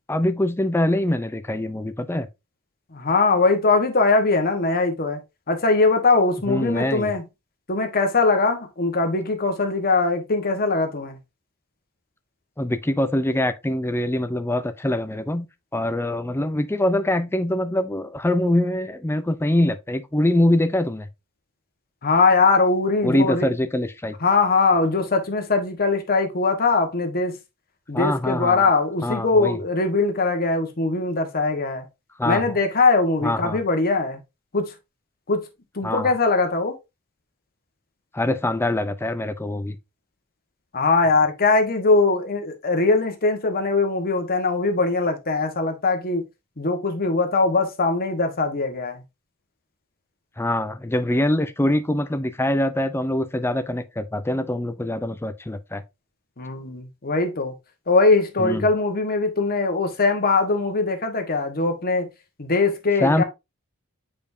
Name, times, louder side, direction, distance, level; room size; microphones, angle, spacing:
voice 1, 0.1-2.3 6.5-7.1 12.6-15.5 15.7-21.1 23.0-24.2 27.9-28.6 29.0-29.6 32.2-32.4 33.2-33.6 35.8-36.1 38.1-39.8 50.4-55.8 58.4-58.7 63.0-63.2, left 1 dB, 10° left, 0.5 m, -23 dB
voice 2, 2.9-5.2 5.5-7.2 7.7-11.2 22.0-23.5 24.2-27.4 27.9-31.8 32.2-34.2 34.5-34.7 35.3-35.4 35.7-36.7 40.7-46.2 46.6-49.0 56.4-57.5 57.9-62.1 62.4-63.2, left 3 dB, 45° left, 1.3 m, -21 dB
6.9 x 5.1 x 2.7 m
head